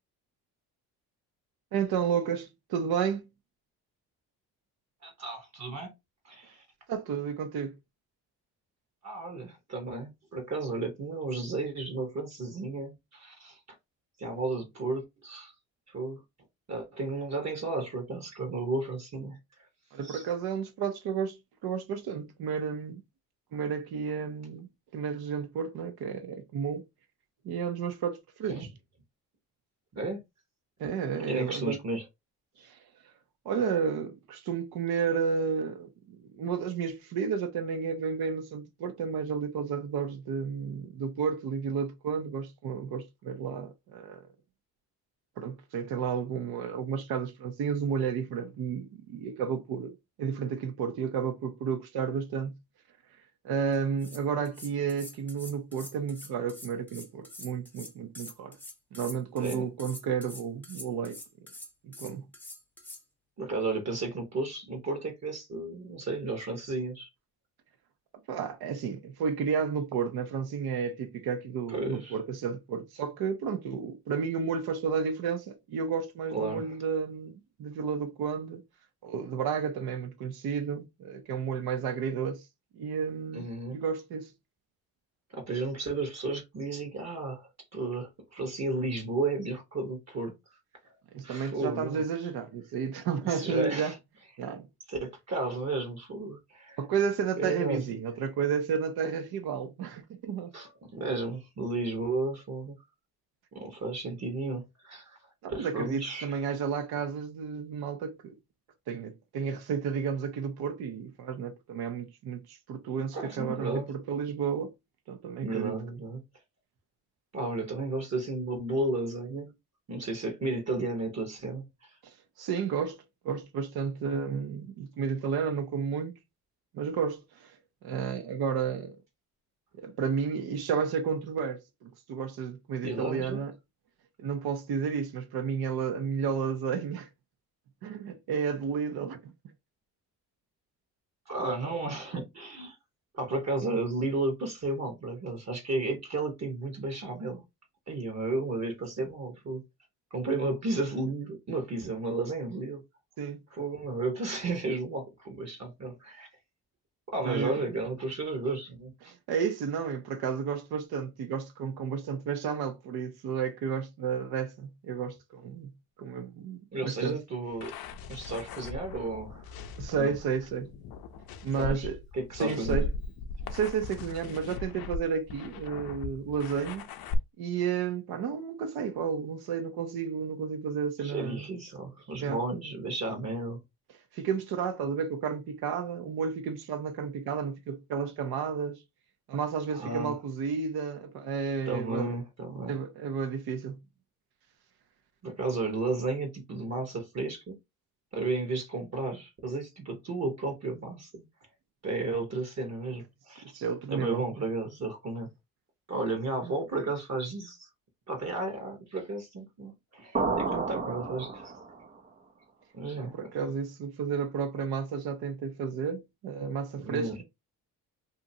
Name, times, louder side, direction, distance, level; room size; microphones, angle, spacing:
voice 1, 1.7-3.3 6.9-7.7 19.9-21.4 21.6-23.0 23.5-26.8 27.4-28.7 30.8-31.8 32.6-32.8 33.4-44.2 45.4-52.6 53.4-58.6 58.9-61.2 61.8-62.2 68.3-78.6 79.0-82.4 82.7-83.4 83.7-84.3 91.1-93.9 94.4-94.7 96.8-100.5 105.4-108.4 108.9-114.7 115.1-115.8 122.4-126.2 126.7-127.5 127.8-129.0 129.8-133.5 134.2-137.1 137.8-139.3 153.2-153.5 157.2-157.5 159.0-165.7 166.0-167.2 169.7-170.7 171.4-172.0 172.3-172.9 173.5-176.9 177.4-181.5 182.2-182.4 184.1-188.8 189.3-192.1 192.6-193.8 203.5-204.2 213.0-217.2, right 6 dB, 70° right, 0.8 m, -32 dB
voice 2, 5.0-5.9 6.2-6.6 9.0-13.6 14.2-15.5 15.9-16.2 16.7-19.4 20.0-20.2 28.5-28.7 29.9-30.2 31.2-32.0 59.4-59.7 63.4-67.1 71.7-72.1 76.3-76.7 83.3-83.8 85.4-87.4 87.7-90.3 91.2-92.0 93.2-93.9 94.9-96.8 97.4-97.8 100.5-102.8 103.5-105.2 105.5-106.3 113.1-113.9 115.4-116.2 117.3-119.5 119.9-121.6 132.8-133.4 141.3-142.8 143.1-147.4 147.9-149.6 150.1-152.8 153.5-156.3 157.1-158.9 166.7-167.7 168.1-169.5 170.0-170.2 171.5-171.9 172.1-172.8 181.0-183.6 189.8-190.1 191.7-192.7 195.2-197.6 198.1-201.3 201.8-203.4 203.9-205.3 205.9-207.7 208.1-211.5 212.7-213.3 216.7-217.2, right 3 dB, 40° right, 1.1 m, -33 dB
sound 1, 53.7-53.8 54.0-63.0, left 1 dB, 5° left, 0.7 m, -46 dB
sound 2, 167.5-177.2, left 2 dB, 65° left, 0.5 m, -37 dB
sound 3, 210.1-211.9, right 4 dB, 25° right, 0.4 m, -31 dB
2.7 x 2.5 x 2.7 m
cardioid pair, 75°, 39 cm